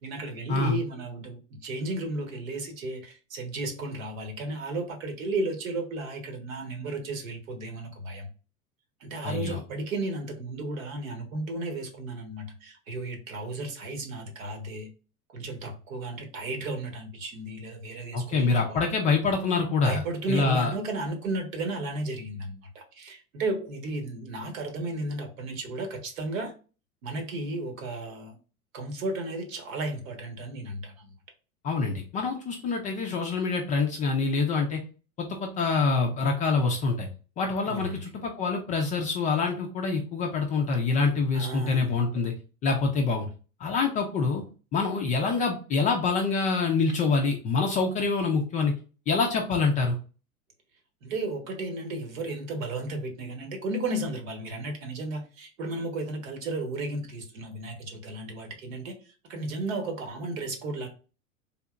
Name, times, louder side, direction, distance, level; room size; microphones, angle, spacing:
voice 1, 0.0-8.3 9.0-14.9 15.3-18.8 19.8-26.5 27.0-28.4 28.7-31.1 37.6-38.0 41.3-41.9 51.0-58.9 59.3-60.9, right 2 dB, 65° right, 1.1 m, -34 dB
voice 2, 9.2-9.6 18.1-20.0 20.3-20.7 31.6-34.8 35.2-37.1 37.4-42.3 42.6-43.3 43.6-44.4 44.7-48.7 49.1-50.0, left 4 dB, 20° left, 0.3 m, -26 dB
3.5 x 2.7 x 2.4 m
figure-of-eight pair, 90°, 43 cm